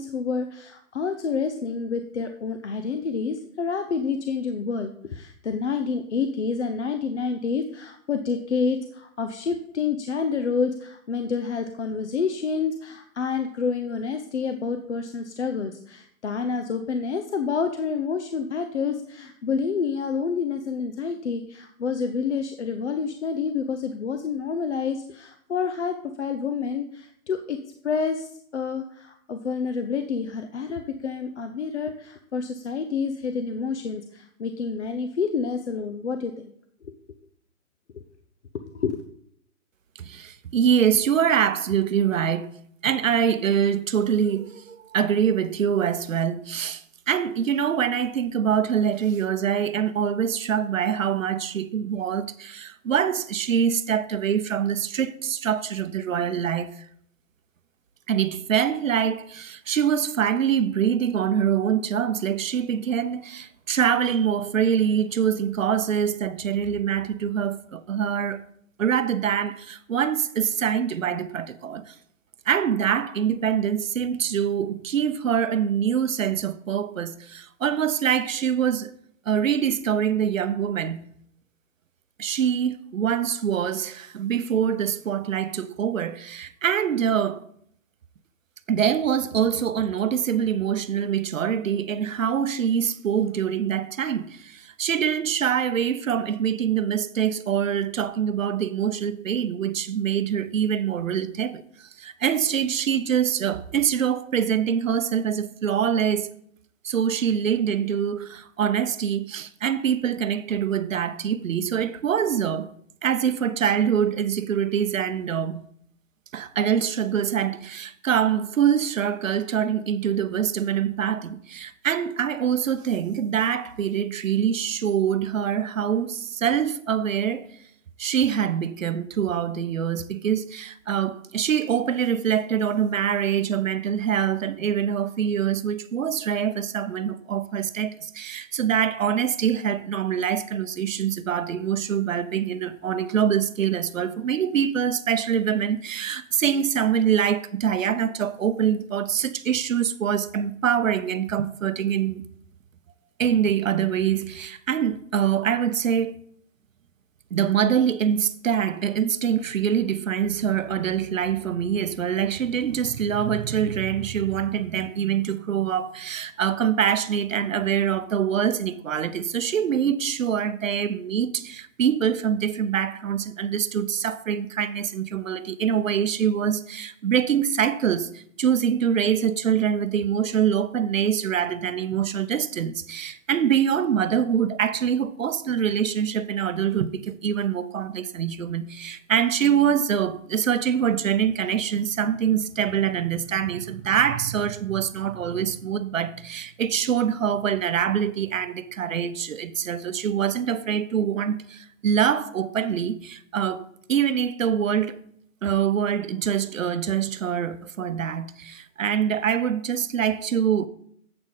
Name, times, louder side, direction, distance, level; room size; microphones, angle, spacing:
voice 1, 0.0-27.6 27.8-36.5 36.8-36.9 37.9-38.0 38.5-39.0, left 5 dB, 50° left, 0.8 m, -28 dB
voice 2, 40.0-42.5 42.8-56.8 58.1-68.4 68.8-71.9 72.5-78.9 79.3-81.1 82.2-87.4 88.7-106.3 106.8-112.7 113.0-115.7 116.3-127.5 128.0-152.2 153.2-156.1 157.3-205.0 205.4-210.7, right 8 dB, 65° right, 0.8 m, -24 dB
11.5 x 7.9 x 3.9 m
hypercardioid pair, 180°, 43 cm